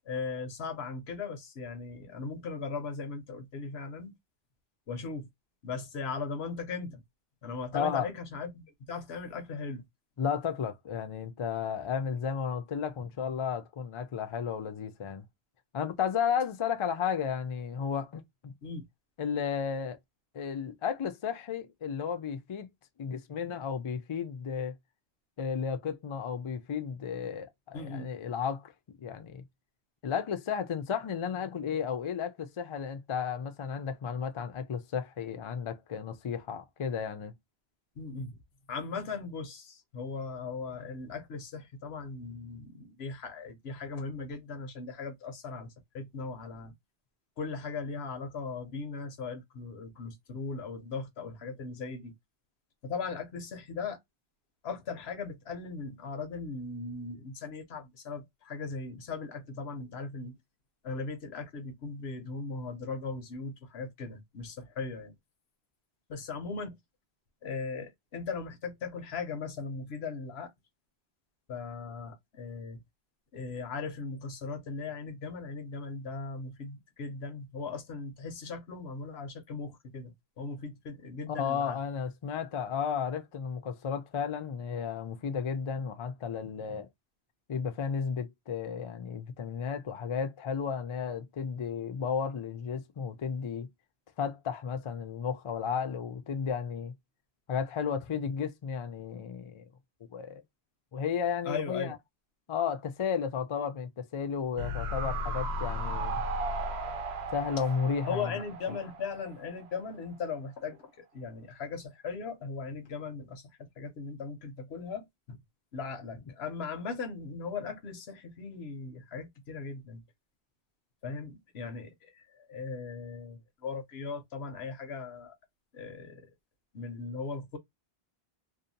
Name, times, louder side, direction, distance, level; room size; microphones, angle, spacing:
voice 1, 0.0-4.1 4.9-5.3 5.6-7.0 7.4-9.8 18.6-18.8 27.7-28.1 38.0-38.4 38.7-46.7 47.4-52.1 52.8-54.0 54.6-60.4 60.8-65.1 66.1-66.8 67.4-70.5 71.5-72.8 73.3-81.8 101.4-101.9 108.0-115.4 115.7-120.0 121.0-125.3 125.7-126.3 126.7-127.6, left 4 dB, 80° left, 1.0 m, -38 dB
voice 2, 7.7-8.1 10.2-15.2 15.7-18.5 19.2-20.0 20.3-22.7 23.0-24.8 25.4-28.7 29.0-29.4 30.0-37.3 81.4-86.9 87.5-93.7 94.2-96.9 97.5-99.7 100.1-100.4 100.9-102.0 102.5-106.2 107.3-108.3, left 7 dB, 45° left, 0.4 m, -33 dB
sound 1, 104.6-109.8 110.1-110.2, right 1 dB, 90° right, 0.8 m, -35 dB
2.7 x 2.1 x 2.6 m
omnidirectional pair, 1.0 m